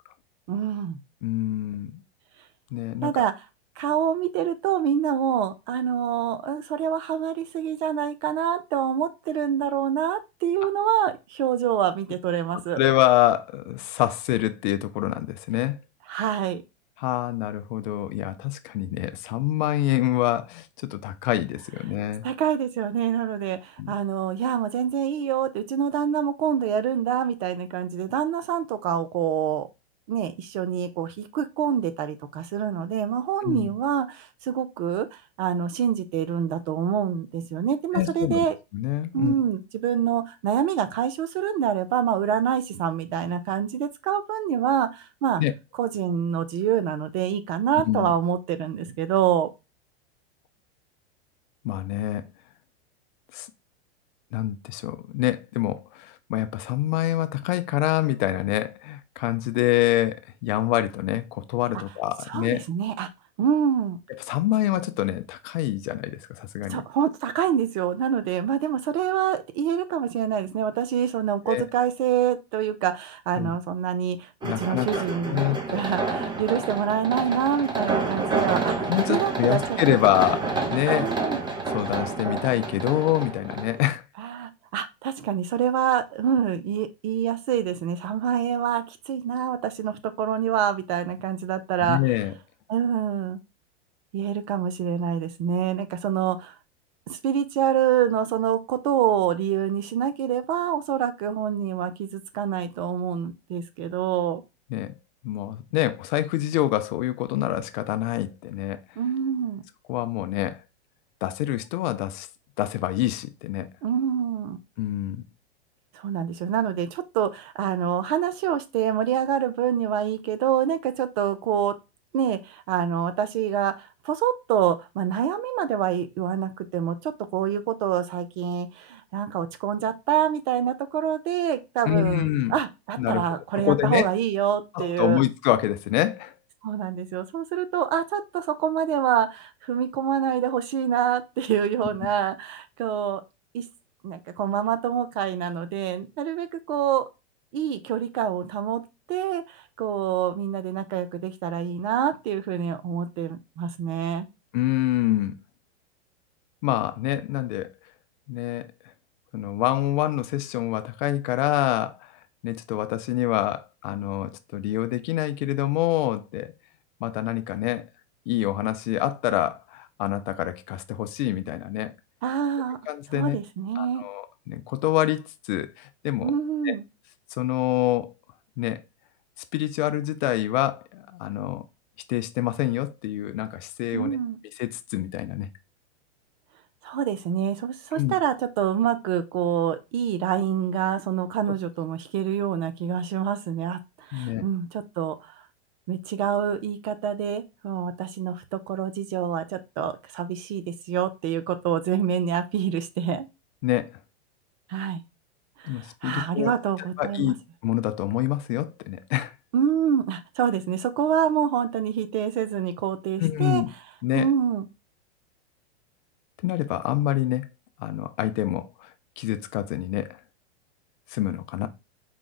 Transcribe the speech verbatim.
うん。うーん。ね、なんかただ、顔を見てるとみんなも、あの、うん、それはハマりすぎじゃないかなとは思ってるんだろうなっていうのは、表情は見て取れます。それは、う察せるっていうところなんですね。はい。はあ、なるほど。いや、確かにね、さんまんえんはちょっと高いですよね。高いですよね。なので、うん。あの、いや、もう全然いいよって、うちの旦那も今度やるんだみたいな感じで、旦那さんとかをこう、ね、一緒にこう引き込んでたりとかするので、ま、本人うん。はすごくあの、信じているんだと思うんですよね。で、ま、ね、そそうなんですれでよね。うん。うん、自分の悩みが解消するんであれば、ま、占い師さんみたいな感じで使う分には、まあ、ね。個人の自由なのでいいかなとうん。は思ってるんですけど。まあね。すなんでしょう、ね、でも、ま、やっぱさんまんえんは高いからみたいなね、感じでやんわりとね、断るあ、とかそうでね。すね。あ、うん。やっぱさんまんえんはちょっとね、高いじゃないですか、さすがそう、に。ほんと高いんですよ。なので、ま、でもそれは言えるかもしれないですね。私そんなお小ね。遣い制というか、あうん。の、そんなにうちの主なかなか人ね。が許してもらえないなみたいな感じでは、あ、もうちょっと安ければ、ね、うん。相談してみたいけど、みたいなね。ああ、あ、確かにそれは、うん、言い言いやすいですね。さんまんえんはきついな、私の懐にはみたいな感じだったら、ね。うん、言えるかもしれないですね。なんかその、スピリチュアルのそのことを理由にしなければ、おそらく本人は傷つかないと思うんですけど。ね、もうね、お財布事情がそういうことなら仕方ないってね。うん。そこはもうね、出せる人は出す出せばいいしってね。うん。うん。そうなんですよ。なのでちょっとあの、話をして盛り上がる分にはいいけど、なんかちょっとこう、ね、あの、私がぽそっと、ま、悩みまでは言わなくても、ちょっとこういうことを最近なんか落ち込んじゃったみたいなところで、多う分、ーん、あ、だったなるほど。らこれやった方そこでね、がいいよっパッと思ていう。いつくわけですね。そうなんですよ。そうすると、あ、ちょっとそこまでは踏み込まないで欲しいなっていうような、こう、いすなんかこうママ友会なので、なるべくこう、いい距離感を保って、こうみんなで仲良くできたらいいなっていう風に思ってますね。うーん。まあ、ね、なんで、ね、そのワンオンワンのセッションは高いから、ね、ちょっと私にはあの、ちょっと利用できないけれどもって、また何かね、いいお話あったら、あなたから聞かせて欲しいみたいなね。そういうああ、感じでね、そうですね。あの、ね、断りつつ、でうも、ね、ん。その、ね、スピリチュアル自体はあの、否定してませんよっていうなんか姿勢をね、うん。見せつつみたいなね。そうですね。そそうん。したらちょっとうまくこう、いいラインがそのそうそう。彼女とも引けるような気がしますね。あ、ね。うん、ちょっと、ね、違う言い方で、もう私の懐事情はちょっと寂しいですよっていうことを前面にアピールして。ね。はい。でもスピリチああ、ありュアル自がとうご体はいいざいます。ものだと思いますよってね。うーん、あ、そうですね。そこはもうほんとに否定せずに肯定して、うん、うね。ん。ってなれば、あんまりね、あの、相手も傷つかずにね、済むのかな。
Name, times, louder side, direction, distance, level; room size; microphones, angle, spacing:
voice 1, 0.5-1.0 3.0-3.5 3.8-12.8 16.1-16.6 22.2-29.7 30.1-35.1 35.4-38.5 39.1-45.4 45.8-49.5 62.3-63.1 63.4-64.0 66.7-74.3 74.6-75.4 75.7-79.8 81.0-81.4 84.2-92.0 92.7-93.4 94.1-96.5 97.1-104.4 109.0-109.6 113.8-114.6 115.9-121.7 122.1-135.2 136.6-143.2 143.5-143.6 144.0-147.0 147.5-148.8 149.1-154.3 172.2-172.8 173.1-174.0 176.2-176.8 183.9-184.4 186.8-193.8 194.1-195.1 195.9-203.2 204.7-205.0 205.6-207.3 209.5-213.6 214.1-214.7, right 9 dB, 45° right, 0.7 m, -26 dB
voice 2, 1.2-2.0 2.7-3.2 12.7-15.8 17.0-22.3 23.8-23.9 33.4-33.7 37.9-38.4 38.7-39.3 45.4-45.5 47.9-48.1 51.6-52.2 53.3-53.5 54.3-62.6 64.1-66.8 71.5-71.6 73.4-73.6 74.4-74.9 75.3-75.9 78.9-81.1 81.7-84.0 91.9-92.3 104.7-104.9 105.2-108.8 109.9-110.6 111.2-112.3 112.6-113.7 114.8-115.2 131.9-132.5 133.0-133.2 133.6-134.1 134.7-136.3 154.5-155.4 156.6-157.7 158.3-158.7 159.3-162.1 162.4-166.5 167.0-167.9 168.3-171.9 172.9-173.4 173.8-176.3 176.6-176.7 177.4-178.1 178.6-178.8 179.5-181.6 182.1-184.2 184.6-185.5 187.9-188.1 194.1-194.4 203.6-203.9 205.6-206.5 207.0-207.3 207.6-209.3 213.2-213.7 214.0-214.3 216.4-217.5 217.8-218.9 219.2-220.2 221.1-221.7, left 15 dB, 45° left, 0.5 m, -26 dB
sound 1, 74.4-83.9, right 3 dB, 15° right, 0.9 m, -29 dB
4.9 x 2.4 x 3.8 m
hypercardioid pair, 115°, 33 cm